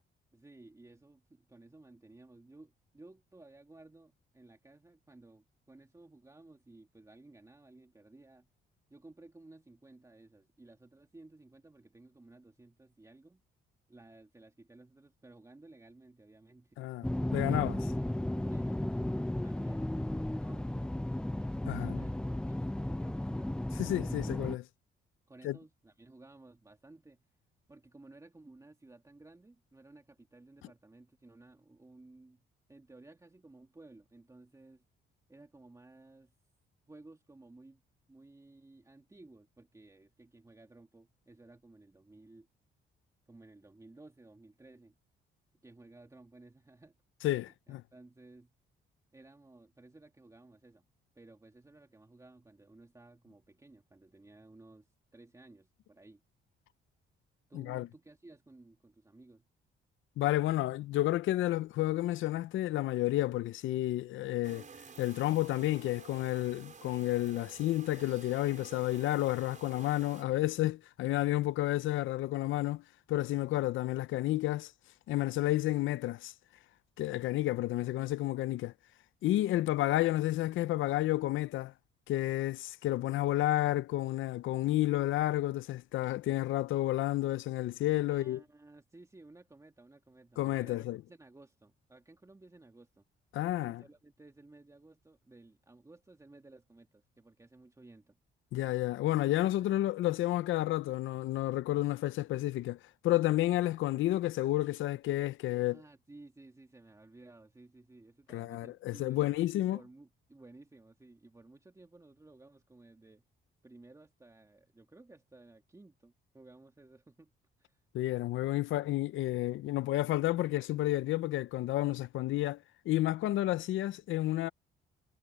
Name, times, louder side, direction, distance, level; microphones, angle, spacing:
voice 1, 0.3-8.5 8.9-13.4 13.9-18.1 18.5-18.8 19.4-23.9 25.3-27.3 27.7-32.4 32.7-34.8 35.3-36.3 36.9-37.8 38.1-42.5 43.3-45.0 45.6-47.0 47.3-48.5 49.1-50.9 51.1-56.2 57.5-59.5 88.1-93.0 93.6-98.2 99.4-99.7 105.6-113.2 113.6-117.3 117.6-117.8, right 2 dB, 15° right, 2.4 m, -57 dB
voice 2, 16.8-17.8 21.7-22.0 23.8-24.7 25.4-25.6 47.2-47.8 57.5-57.9 60.2-64.7 65.0-72.8 73.1-74.7 75.1-76.3 77.0-78.7 79.2-81.7 82.1-88.4 90.4-91.0 93.3-93.8 98.5-102.8 103.0-105.8 108.3-109.8 117.9-124.5, left 15 dB, 80° left, 0.6 m, -31 dB
sound 1, 17.0-24.6, left 1 dB, 5° left, 0.4 m, -34 dB
sound 2, 64.4-70.2, right 5 dB, 40° right, 4.7 m, -51 dB
cardioid pair, 90°, 20 cm